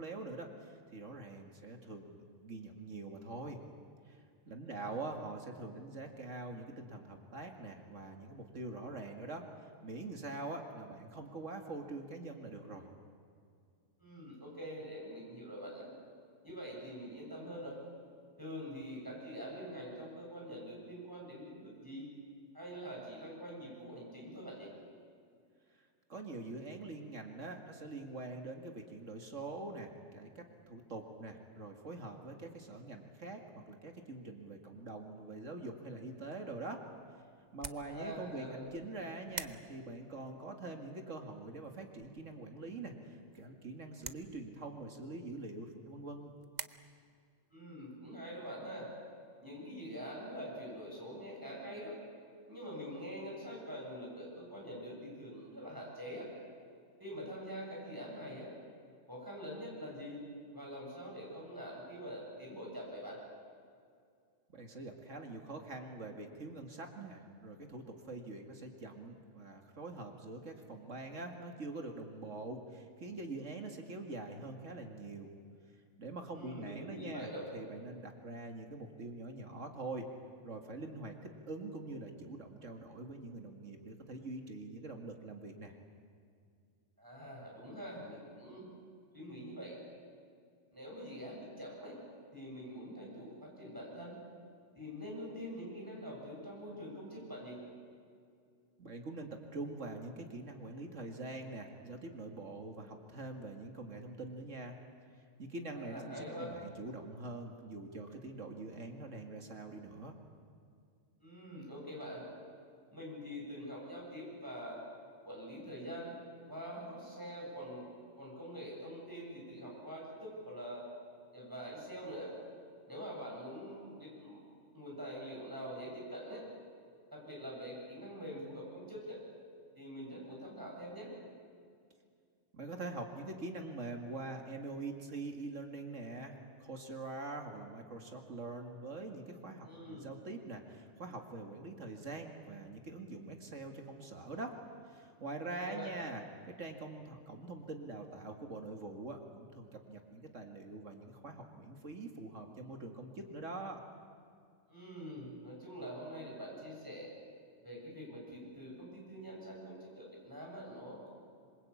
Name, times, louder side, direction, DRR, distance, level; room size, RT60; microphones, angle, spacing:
voice 1, 0.0-3.6 4.1-12.9 25.7-33.4 33.7-36.8 37.5-46.3 64.5-75.3 76.0-80.1 80.4-85.8 98.8-104.8 105.1-110.2 132.5-144.6 144.8-153.8, right 2 dB, 80° right, 3 dB, 2.5 m, -44 dB
voice 2, 14.0-15.9 16.4-17.8 18.4-22.1 22.5-24.7 37.8-38.7 47.5-48.9 49.4-51.9 52.5-56.3 57.0-58.5 59.1-60.2 60.5-63.2 76.3-77.5 87.0-88.7 89.1-89.8 90.7-91.9 92.3-94.2 94.7-97.6 105.7-106.5 111.2-112.3 112.9-114.8 115.2-116.2 116.5-117.8 118.2-120.9 121.3-122.3 122.9-124.4 124.7-126.4 127.1-129.2 129.7-131.1 139.6-140.1 145.6-145.9 154.7-157.1 157.6-161.1, equal, 15° right, -3 dB, 7.9 m, -45 dB
sound 1, 36.1-46.7, right 6 dB, 40° right, 0.8 m, -51 dB
26.5 x 23.0 x 8.6 m, 2.2 s
omnidirectional pair, 1.3 m